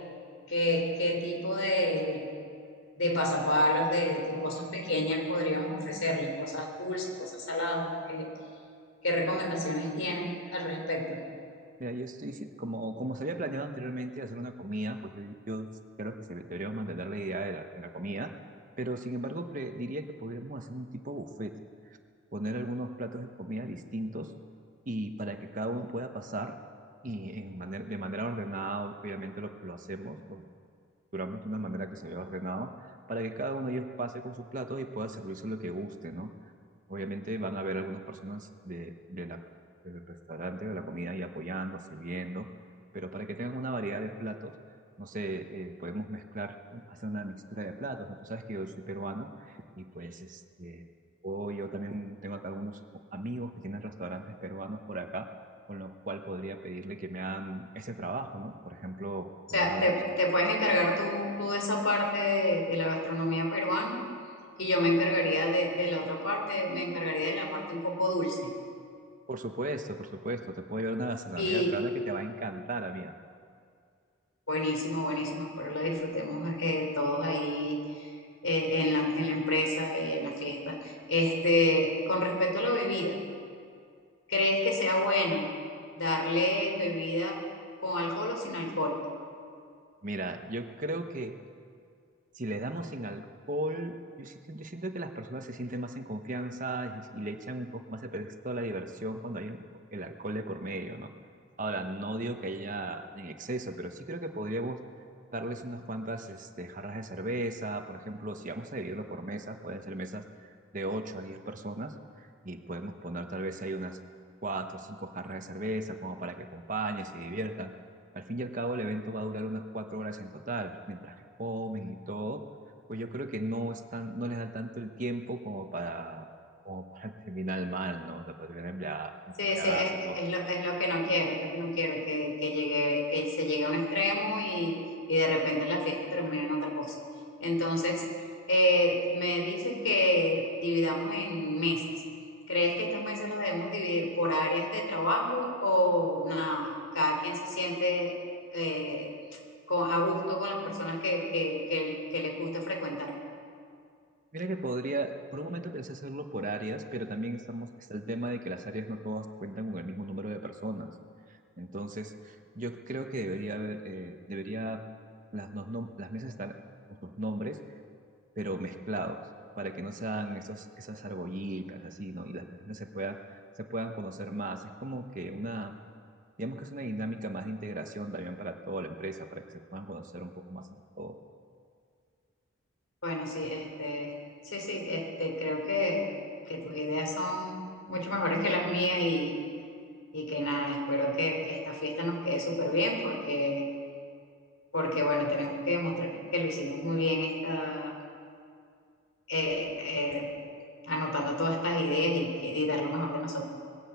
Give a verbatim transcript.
¿Qué, qué tipo de, de pasapalos, de, de cosas pequeñas podríamos ofrecerles? Cosas dulces, cosas saladas. ¿Qué, qué recomendaciones tienes al respecto? Mira, yo estoy, si- como, como se había planeado anteriormente hacer una comida, pues yo, yo creo que se, deberíamos mantener la idea de la, de la comida, pero sin embargo pre- diría que podríamos hacer un tipo buffet, poner algunos platos de comida distintos y para que cada uno pueda pasar y en manera, de manera ordenada, obviamente lo, lo hacemos, lo configuramos de una manera que se vea ordenado, para que cada uno de ellos pase con su plato y pueda servirse lo que guste, ¿no? Obviamente van a haber algunas personas de, de la, del restaurante, de la comida, y apoyando, sirviendo, pero para que tengan una variedad de platos, no sé, eh, podemos mezclar, hacer una mixtura de platos, ¿no? Tú sabes que yo soy peruano y pues este, o yo también tengo acá algunos amigos que tienen restaurantes peruanos por acá, con lo cual podría pedirle que me hagan ese trabajo, ¿no? Por ejemplo, O sea, te, podríamos... te puedes encargar tú, tú de esa parte de, de la gastronomía peruana y yo me encargaría de, de la otra parte, me encargaría de la parte un poco dulce. Por supuesto, por supuesto, te puedo llevar una gastronomía peruana Y que te va a encantar, amiga. buenísimo, buenísimo, espero lo disfrutemos eh, todos ahí eh, en la, en la empresa y en la fiesta. Este, con respecto a la bebida, ¿crees que sea bueno darle bebida con alcohol o sin alcohol? Mira, yo creo que si le damos sin alcohol, yo siento, yo siento que las personas se sienten más en confianza y, y le echan un poco más de pretexto a la diversión cuando hay un- el alcohol de por medio, ¿no? Ahora, no digo que haya en exceso, pero sí creo que podríamos darles unas cuantas este, jarras de cerveza, por ejemplo, si vamos a dividirlo por mesas, pueden ser mesas de ocho a diez personas y podemos poner tal vez ahí unas cuatro o cinco jarras de cerveza como para que acompañen, se diviertan. Al fin y al cabo, el evento va a durar unas cuatro horas en total, mientras que comen y todo, pues yo creo que no están, no les da tanto el tiempo como para, como para terminar mal, ¿no? O sea, para terminar embriaga- Sí, sí, embriagadas y es, todo. es lo, es lo que no quiero, es lo que no quiero, que, que llegue, que se llegue a un extremo y, y de repente la fiesta termine en otra cosa. Entonces, eh, me dices que dividamos en mesas. ¿Crees que estas mesas las debemos dividir por áreas de trabajo o nada? Cada quien se siente eh, con- a gusto con las personas que, que, que, que les gusta frecuentar. Mira que podría, por un momento pensé hacerlo por áreas, pero también estamos, está el tema de que las áreas no todas cuentan con el mismo número de personas. Entonces, yo creo que debería haber, eh, debería, las, los nom- las mesas estar con sus nombres pero mezclados, para que no sean esos, esas argollitas así, ¿no? Y las personas se pueda, se puedan conocer más. Es como que una, digamos que es una dinámica más de integración también para toda la empresa, para que se puedan conocer un poco más entre todos. Bueno, sí, este, sí, sí, este, creo que, que tus ideas son mucho mejores que las mías y, y que nada, espero que, que esta fiesta nos quede súper bien porque, porque, bueno, tenemos que demostrar que lo hicimos muy bien esta, eh, eh, anotando todas estas ideas y, y dar lo mejor de nosotros.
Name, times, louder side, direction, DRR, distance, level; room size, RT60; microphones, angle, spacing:
voice 1, 0.5-2.3 3.0-8.3 9.0-11.2 59.5-64.0 64.6-68.5 71.4-71.8 74.5-78.1 78.4-83.2 84.3-85.5 86.0-87.4 87.8-89.0 129.4-137.0 137.4-138.0 138.5-141.8 142.5-148.1 148.5-149.1 149.7-153.1 183.0-184.2 184.5-186.1 186.5-189.4 190.1-193.7 194.7-197.9 199.3-200.3 200.8-203.4, left 1 dB, 80° left, 3 dB, 3.9 m, -29 dB
voice 2, 11.8-15.7 16.0-18.3 18.8-21.6 22.3-24.3 24.9-26.5 27.0-30.5 31.1-36.3 36.9-39.4 39.8-42.5 42.9-44.5 45.0-50.9 51.2-52.8 53.1-55.3 55.7-59.9 69.3-73.1 90.0-91.4 92.3-99.6 99.9-101.1 101.6-104.8 105.3-114.0 114.4-117.7 118.1-122.4 122.9-126.3 126.6-130.2 154.3-160.9 161.6-164.8 165.3-166.6 166.9-167.6 168.4-169.2 169.6-175.7 176.4-181.1, right 1 dB, 40° right, 6 dB, 1.2 m, -36 dB
20.5 x 16.5 x 8.3 m, 2.2 s
head